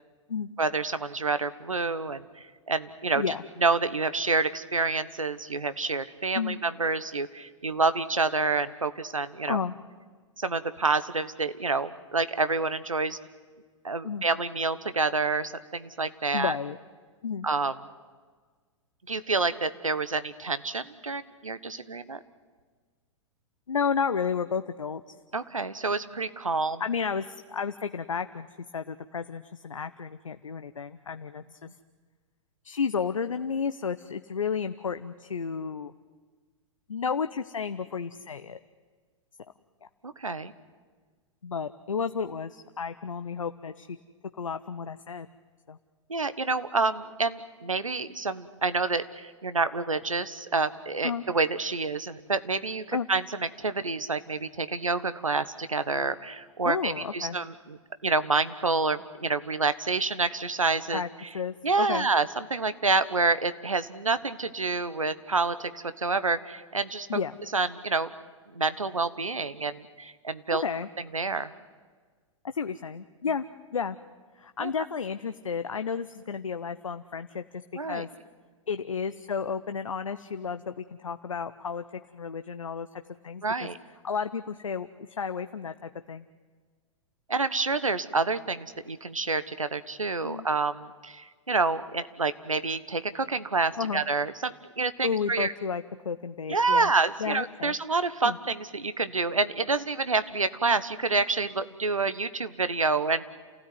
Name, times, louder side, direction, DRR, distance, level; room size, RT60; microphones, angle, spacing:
voice 1, 0.6-3.2 3.6-9.6 10.4-13.2 13.8-16.5 17.4-17.7 19.1-22.2 25.3-26.8 40.0-40.5 46.1-57.8 58.0-61.0 61.6-67.1 67.5-68.1 68.5-70.6 71.1-71.5 74.6-74.7 77.8-78.0 83.4-83.8 87.3-95.5 96.5-103.2, right 3 dB, 80° right, 13 dB, 1.3 m, -28 dB
voice 2, 16.3-16.8 17.2-17.5 23.7-25.0 26.8-28.5 28.7-31.7 32.6-35.9 36.9-38.6 39.8-39.9 41.4-44.0 44.4-45.3 45.7-45.8 51.0-51.2 52.9-53.1 56.6-57.4 60.9-61.1 61.3-62.1 67.1-67.4 70.6-70.9 72.5-73.4 73.7-74.0 74.3-78.1 78.7-81.8 82.1-83.7 84.0-86.2 90.2-90.5 93.8-94.0 95.0-96.9 97.2-97.8 98.2-98.4, left 6 dB, 75° left, 10 dB, 0.9 m, -32 dB
28.5 x 16.5 x 9.6 m, 1.5 s
figure-of-eight pair, 105°, 17 cm